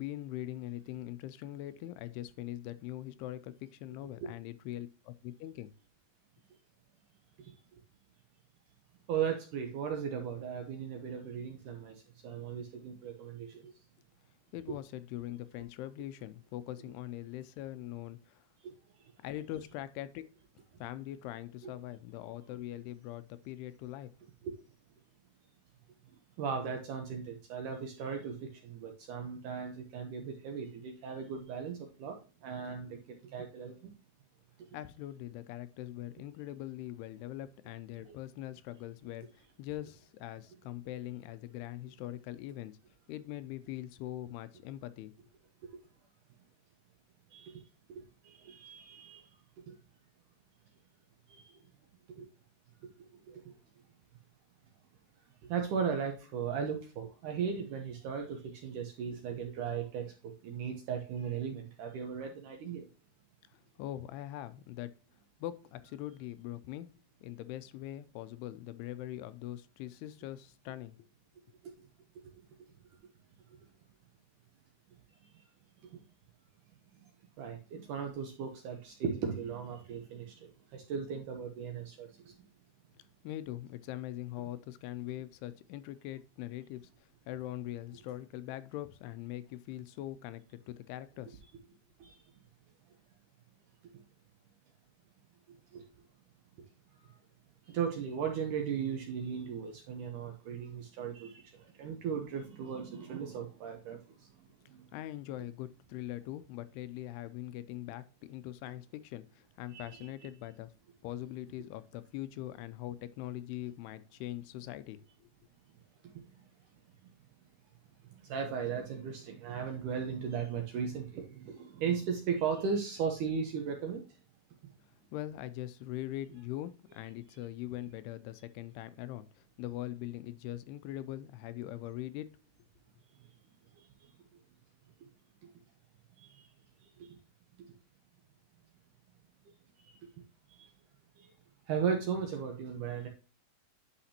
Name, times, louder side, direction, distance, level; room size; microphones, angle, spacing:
voice 1, 0.0-5.7 14.5-18.4 19.2-20.3 20.8-24.1 34.7-42.8 43.1-45.1 63.5-64.9 65.4-66.9 67.2-71.0 83.2-91.4 104.9-110.7 111.0-115.3 125.1-132.3, left 14 dB, 80° left, 2.5 m, -42 dB
voice 2, 9.1-13.7 18.6-18.7 19.0-19.1 21.6-21.7 26.4-33.9 38.1-38.2 47.3-47.6 47.9-49.8 51.3-51.7 52.1-52.3 52.8-53.5 55.4-62.9 71.6-71.9 75.2-75.5 75.8-76.0 77.4-82.3 92.0-92.2 95.7-95.8 96.9-97.1 97.7-104.9 109.7-110.1 116.0-116.1 118.2-124.2 133.8-134.2 135.0-135.1 135.4-135.5 136.2-136.5 136.8-137.2 137.6-137.7 139.8-140.0 140.5-140.7 141.2-141.3 141.7-143.1, right 7 dB, 75° right, 1.9 m, -37 dB
9.9 x 5.8 x 2.8 m
omnidirectional pair, 4.8 m